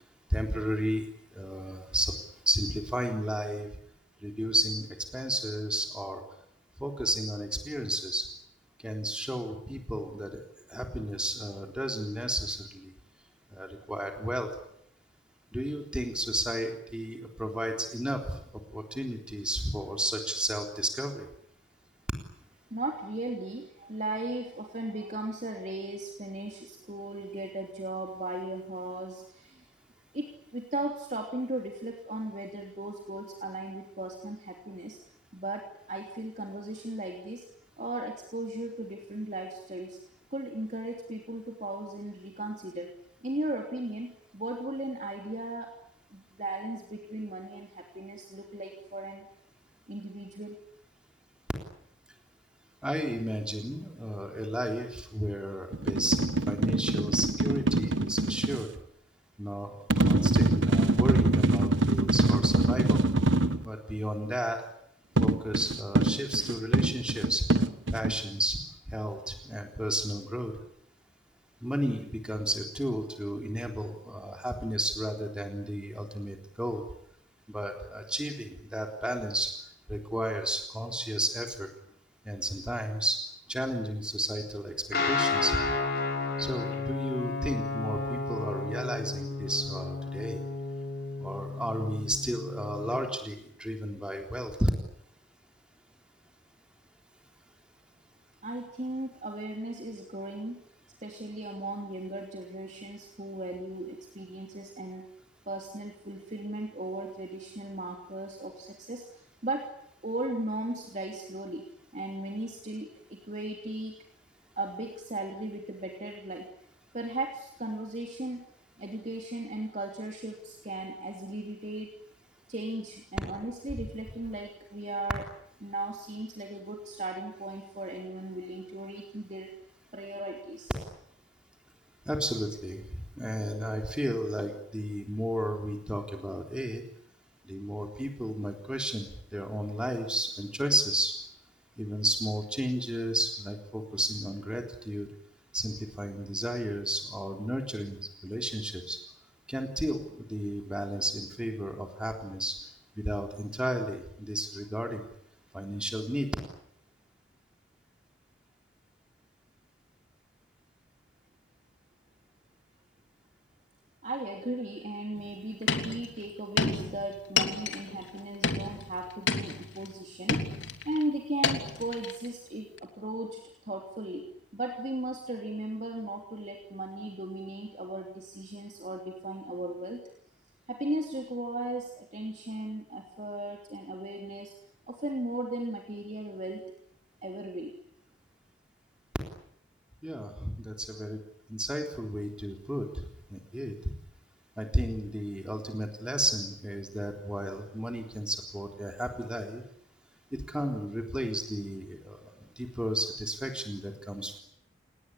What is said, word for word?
temporary uh, sup- simplifying life, reducing expenses, or focusing on experiences can show people that happiness uh, doesn't necessarily uh, require wealth. Do you think society provides enough opportunities for such self discovery? Not really. Life often becomes a race: finish school, get a job, buy a house. It without stopping to reflect on whether those goals align with personal happiness. But I feel conversation like this or exposure to different lifestyles could encourage people to pause and reconsider. In your opinion, what will an idea balance between money and happiness look like for an individual? I imagine uh, a life where basic financial security is assured, not constant uh, worry about bills or survival. But beyond that, focus uh, shifts to relationships, passions, health, and personal growth. Money becomes a tool to enable uh, happiness rather than the ultimate goal. But achieving that balance requires conscious effort and sometimes challenging societal expectations. So, do you think more people are realizing this uh, today, or are we still uh, largely driven by wealth? I think awareness is growing, especially among younger generations who value experiences and personal fulfillment over traditional markers of success. But old norms die slowly, and many still equate a big salary with a better life. Perhaps conversation, education, and culture shifts can accelerate change, and honestly reflecting like we are now seems like a good starting point for anyone willing to rethink their priorities. Absolutely. And I feel like the more we talk about it, the more people might question their own lives and choices. Even small changes like focusing on gratitude, simplifying desires, or nurturing relationships can tilt the balance in favor of happiness without entirely disregarding financial need. I agree, and maybe the key takeaway is that money and happiness don't have to be in opposition, and they can coexist if approached thoughtfully. But we must remember not to let money dominate our decisions or define our wealth. Happiness requires attention, effort, and awareness, often more than material wealth ever will. Yeah, that's a very insightful way to put it. I think the ultimate lesson is that while money can support a happy life, it can't replace the uh, deeper satisfaction that comes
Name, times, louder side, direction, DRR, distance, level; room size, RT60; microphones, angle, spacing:
voice 1, 0.3-1.0 1.3-2.1 2.5-3.7 4.2-6.2 6.8-8.2 8.8-10.4 10.7-12.9 13.5-14.5 15.5-18.4 18.7-21.3 52.8-58.7 59.4-59.7 60.0-63.0 63.6-64.6 65.2-67.5 67.9-68.6 68.9-70.5 71.6-76.8 77.5-79.5 79.9-81.7 82.3-83.2 83.5-84.7 85.1-85.6 86.4-90.4 91.2-94.7 132.1-132.8 133.2-136.8 137.5-139.1 139.3-141.2 141.8-145.1 145.5-148.0 148.2-149.0 149.5-152.6 153.0-155.0 155.5-156.3 190.0-191.2 191.5-193.1 193.3-193.7 194.6-199.6 200.3-202.2 202.6-204.4, equal, 5° right, 3 dB, 3.7 m, -33 dB
voice 2, 22.7-29.6 30.1-35.0 35.3-37.4 37.8-40.0 40.3-42.9 43.2-45.7 46.1-49.3 49.9-50.6 98.4-100.6 101.0-105.1 105.5-109.7 110.0-111.6 111.9-114.0 114.6-116.5 116.9-118.4 118.8-121.9 122.5-125.3 125.6-129.5 129.9-130.7 164.0-170.5 170.8-174.2 174.5-180.1 180.7-184.5 184.9-186.6 187.2-187.7, right 1 dB, 40° right, 3 dB, 3.1 m, -37 dB
sound 1, 55.7-58.6 59.9-63.6 65.2-68.1, right 2 dB, 80° right, 1.4 m, -24 dB
Guitar, 84.9-93.0, left 3 dB, 55° left, 6.3 m, -32 dB
sound 2, 165.2-165.3 165.6-166.2 166.6-168.1 168.4-169.9 170.3-171.0 171.4-172.3 172.8-172.9, left 4 dB, 80° left, 3.1 m, -30 dB
29.5 x 19.5 x 9.9 m, 0.72 s
head